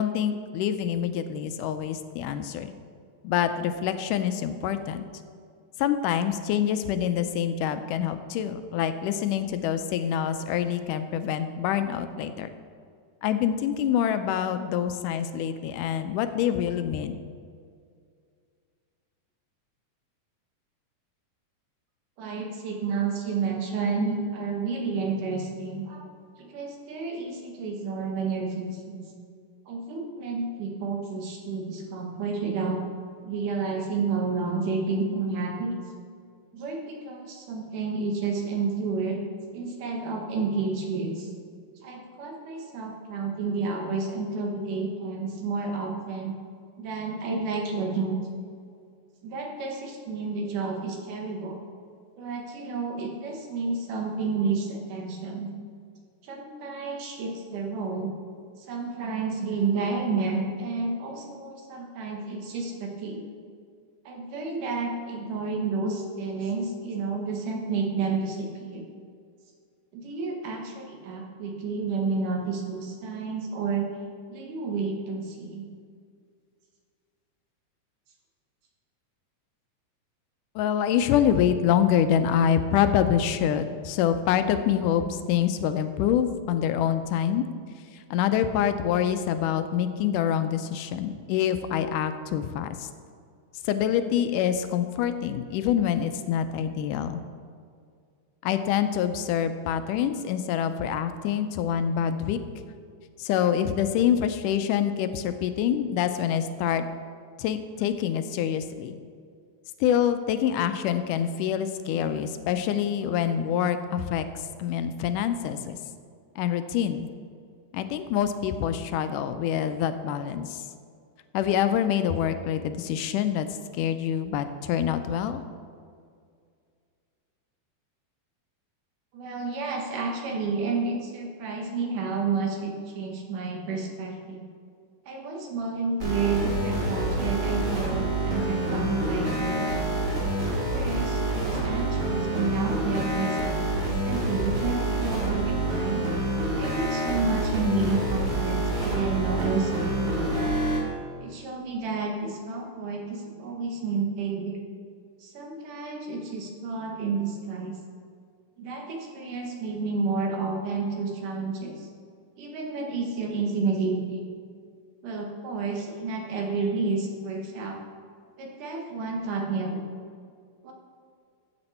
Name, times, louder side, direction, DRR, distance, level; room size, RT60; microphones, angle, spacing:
voice 1, 0.0-2.7 3.2-5.0 5.8-12.5 13.2-17.2 80.6-87.4 87.9-92.9 93.6-97.2 98.4-102.4 103.2-106.9 107.4-109.0 109.8-115.8 116.4-117.1 117.7-120.7 121.3-123.5 123.7-125.4, left 9 dB, 85° left, 9 dB, 2.2 m, -26 dB
voice 2, 22.2-26.0 26.4-29.1 29.7-32.8 33.2-35.7 36.5-39.2 39.5-41.3 41.8-46.3 46.8-48.2 49.2-51.5 52.2-55.5 56.2-58.1 58.6-63.2 64.1-68.8 69.9-73.9 74.3-75.7 129.1-134.5 135.1-139.7 140.4-146.0 146.6-150.5 151.2-154.6 155.2-157.7 158.6-161.9 162.4-164.3 165.0-167.8 168.4-169.8 170.6-170.7, right 4 dB, 80° right, 1 dB, 3.0 m, -30 dB
sound 1, 136.0-150.8, right 1 dB, 30° right, 2.1 m, -27 dB
14.0 x 7.9 x 4.3 m, 2.2 s
omnidirectional pair, 3.6 m